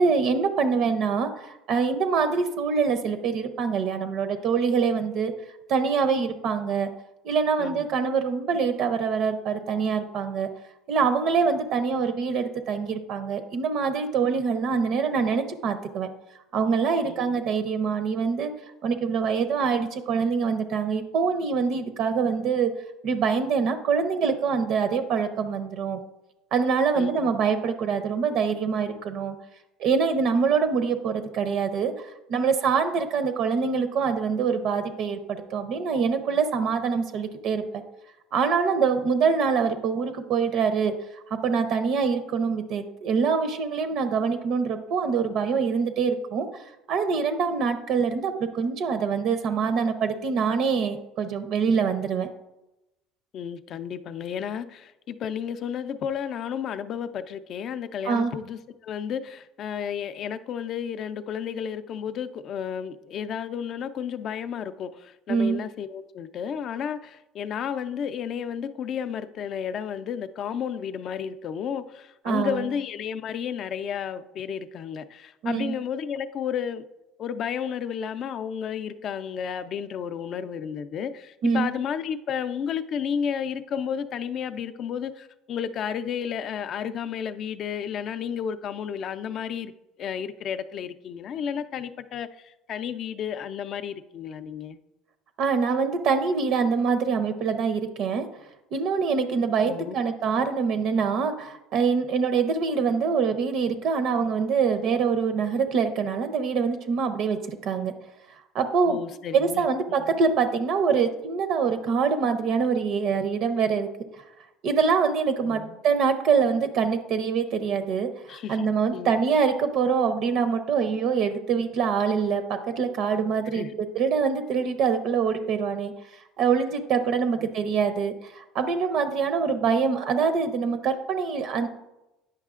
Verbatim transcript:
என்ன பண்ணுவேன்னா, அ இந்த மாதிரி சூழல்ல சில பேர் இருப்பாங்க இல்லையா? நம்மளோட தோழிகளே வந்து தனியாவே இருப்பாங்க. இல்லன்னா வந்து ம். கணவர் ரொம்ப லேட்டா வர வர இருப்பாரு, தனியா இருப்பாங்க. இல்ல அவங்களே வந்து தனியா ஒரு வீடு எடுத்து தங்கியிருப்பாங்க. இந்த மாதிரி தோழிகள்லாம் அந்த நேரம் நான் நெனச்சு பார்த்துக்குவேன். அவங்கலாம் சரி. இருக்காங்க தைரியமா. நீ வந்து உனக்கு இவ்ளோ வயதும் ஆயிடுச்சு, குழந்தைங்க வந்துட்டாங்க. இப்பவும் நீ வந்து இதுக்காக வந்து இப்படி பயந்தேன்னா, குழந்தைங்களுக்கும் அந்த அதே பழக்கம் வந்துரும். அதனால வந்து ம். நம்ம பயப்படக்கூடாது. ரொம்ப தைரியமா இருக்கணும். ஏன்னா, இது நம்மளோட முடிய போறது கிடையாது. நம்மள சார்ந்து இருக்க அந்த குழந்தைங்களுக்கும் அது வந்து ஒரு பாதிப்பை ஏற்படுத்தும் அப்படின்னு நான் எனக்குள்ள சமாதானம் சொல்லிக்கிட்டே இருப்பேன். ஆனாலும் அந்த முதல் நாள் அவர் இப்போ ஊருக்கு போயிடுறாரு. அப்ப நான் தனியா இருக்கணும். மித்த எல்லா விஷயங்களையும் நான் கவனிக்கணுன்றப்போ அந்த ஒரு பயம் இருந்துட்டே இருக்கும். ஆனா, இந்த இரண்டாம் நாட்கள்ல இருந்து அப்புறம் கொஞ்சம் அத வந்து சமாதானப்படுத்தி நானே கொஞ்சம் வெளில வந்துருவேன். ம். கண்டிப்பாங்க. ஏன்னா, இப்ப நீங்க சொன்னது போல நானும் அனுபவப்பட்டுருக்கேன். அந்த ஆ, கல்யாணம் புதுசுல வந்து அ எ எனக்கும் வந்து இரண்டு குழந்தைகள் இருக்கும்போது, கு அ ஏதாவது ஒண்ணுன்னா கொஞ்சம் பயமா இருக்கும். நம்ம என்ன ம். செய்வோம்ன்னு சொல்லிட்டு. ஆனா, எ நான் வந்து என்னைய வந்து குடியமர்த்தின இடம் வந்து இந்த காம்பவுண்ட் வீடு மாரி இருக்கவும், ஆ, அங்க வந்து என்னைய மாரியே நெறையா பேர் இருக்காங்க. ம். அப்படிங்கும்போது எனக்கு ஒரு ஒரு பய உணர்வு இல்லாம அவங்க இருக்காங்க அப்படின்ற ஒரு உணர்வு இருந்தது. இப்ப ம். அது மாதிரி இப்ப உங்களுக்கு நீங்க இருக்கும்போது, தனிமையா அப்படி இருக்கும்போது, உங்களுக்கு அருகையில அ அருகாமையில வீடு, இல்லன்னா நீங்க ஒரு காம்பவுண்ட் வீடு அந்த மாரி இருக் அ இருக்கிற இடத்துல இருக்கீங்களா? இல்லன்னா தனிப்பட்ட தனி வீடு அந்த மாரி இருக்கீங்களா நீங்க? ஆ நான் வந்து தனி வீடு அந்த மாதிரி அமைப்புல தான் இருக்கேன். இன்னொன்னு எனக்கு இந்த சரி. பயத்துக்கான காரணம் என்னன்னா, அ என் என்னோட எதிர் வீடு வந்து ஒரு வீடு இருக்கு. ஆனா, அவங்க வந்து வேற ஒரு நகரத்துல இருக்கனால, அந்த வீட வந்து சும்மா அப்படியே வச்சிருக்காங்க. அப்போ ஓ! சரிங்க. பெருசா வந்து ம். பக்கத்துல பார்த்தீங்கன்னா, ஒரு சின்னதா ஒரு காடு மாதிரியான ஒரு எ இடம் வேற இருக்கு. இதெல்லாம் வந்து எனக்கு ம். மத்த நாட்கள்ல வந்து கண்ணுக்கு தெரியவே தெரியாது. அந்த நம்ம வந்து ம். தனியா இருக்க போறோம் அப்டின்னா மட்டும், ஐயோ! எதிர்த்த வீட்ல ஆள் இல்ல. பக்கத்துல காடு மாதிரி இருக்கு. திருடன் வந்து திருடிட்டு அதுக்குள்ள ஓடி போயிருவானே! அ ஒளிஞ்சுக்கிட்டா கூட நமக்கு தெரியாது. அப்டின்ற மாதிரியான ஒரு பயம். அதாவது இது நம்ம கற்பனை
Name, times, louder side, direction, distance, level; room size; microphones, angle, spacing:
voice 1, 0.0-5.3 5.7-6.9 7.2-10.5 10.9-16.1 16.5-18.5 18.8-22.7 23.0-26.0 26.5-29.4 29.8-31.9 32.3-35.2 35.5-37.6 38.3-40.9 41.3-46.5 46.9-52.3 58.0-58.3 65.3-65.6 72.2-72.7 75.4-75.7 81.4-81.7 95.4-98.3 98.7-107.9 108.5-109.0 109.3-113.9 114.1-114.2 114.6-123.6 123.9-125.9 126.4-131.7, right 5 dB, 55° right, 0.5 m, -24 dB
voice 2, 17.0-17.5 27.0-27.4 53.3-76.8 77.2-89.7 90.0-94.8 99.6-100.0 108.9-109.6 110.0-110.2 115.4-115.8 118.3-119.1 123.5-123.7 127.4-127.5, left 8 dB, 45° left, 0.4 m, -32 dB
9.0 x 5.5 x 2.4 m
cardioid pair, 125°, 0 cm